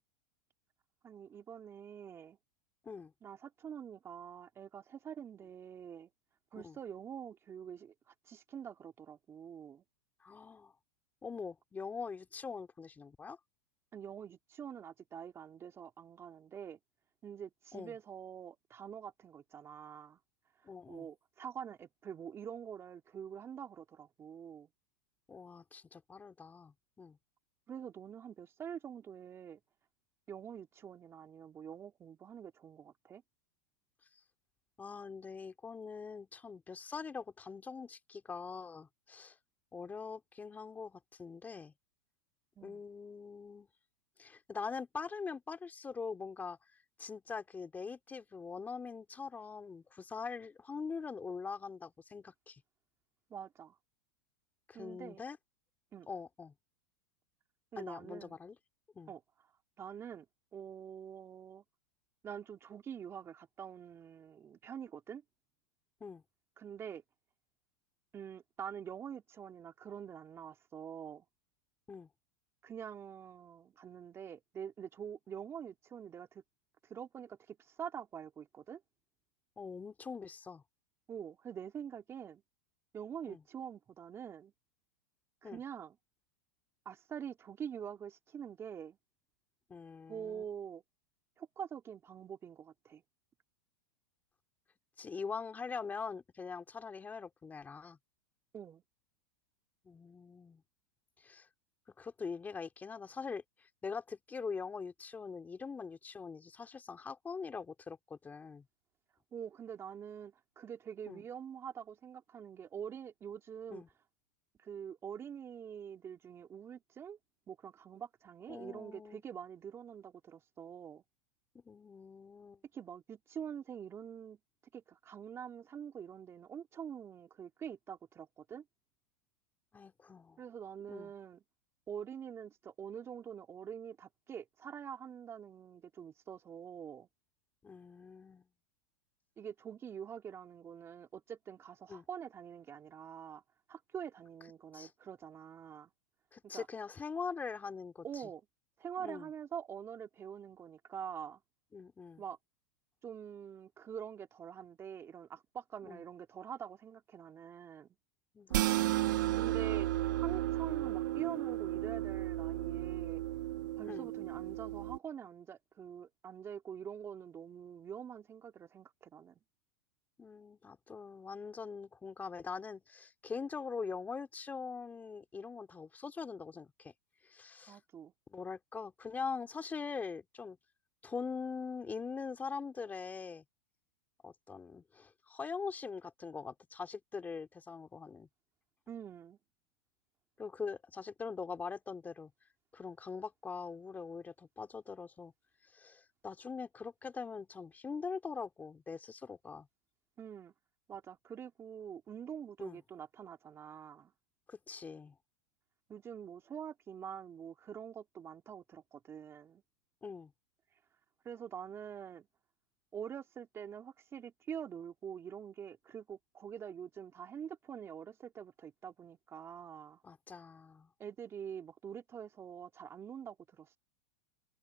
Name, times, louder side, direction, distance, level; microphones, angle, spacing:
voice 1, 1.0-2.4 3.2-6.1 6.5-9.8 13.9-16.8 17.2-20.2 20.9-24.7 27.7-29.6 30.3-33.2 42.6-42.8 53.3-53.8 54.7-55.2 55.9-56.1 57.7-58.4 59.1-59.2 59.8-60.3 60.5-61.6 62.2-65.2 66.6-67.0 68.1-71.3 72.6-76.4 76.8-78.8 81.1-82.4 82.9-84.5 85.4-86.0 86.9-89.0 90.1-90.8 91.4-93.0 98.5-98.8 109.3-113.8 114.6-117.2 117.5-121.0 122.7-124.4 124.7-128.6 130.4-131.4 131.9-137.1 139.4-143.4 143.7-145.9 146.5-146.7 148.0-148.4 148.8-151.4 152.2-152.4 153.0-158.0 159.3-159.9 160.1-163.2 163.8-169.4 177.7-178.1 188.9-189.4 200.2-200.5 200.9-204.1 205.9-209.6 211.2-212.3 212.9-220.0 221.0-223.8, right 8 dB, 25° right, 3.8 m, -46 dB
voice 2, 10.2-10.7 11.2-13.4 17.7-17.9 20.6-21.1 25.3-27.2 34.8-39.4 39.7-41.7 42.6-43.7 44.2-46.6 47.0-52.6 54.7-55.4 56.1-56.5 57.8-58.6 58.9-59.1 66.0-66.2 71.9-72.1 79.6-80.6 83.3-83.4 85.4-85.6 89.7-90.5 95.0-98.0 99.8-100.6 101.2-101.5 102.0-103.4 103.8-108.7 111.1-111.2 113.7-113.9 118.5-119.2 121.5-122.6 129.7-130.4 130.9-131.1 137.6-138.5 141.9-142.0 144.7-144.9 146.3-148.1 149.0-149.3 151.7-152.2 155.8-156.0 158.3-159.0 163.9-164.1 170.2-176.9 177.2-177.8 178.3-180.6 181.0-183.4 184.2-188.3 190.4-192.3 192.7-195.3 195.7-199.7 202.6-202.8 204.5-205.2 210.0-210.3 220.0-220.9, left 5 dB, 15° left, 3.7 m, -43 dB
sound 1, 158.5-165.0, right 15 dB, 70° right, 1.9 m, -33 dB
hypercardioid pair, 125°, 11 cm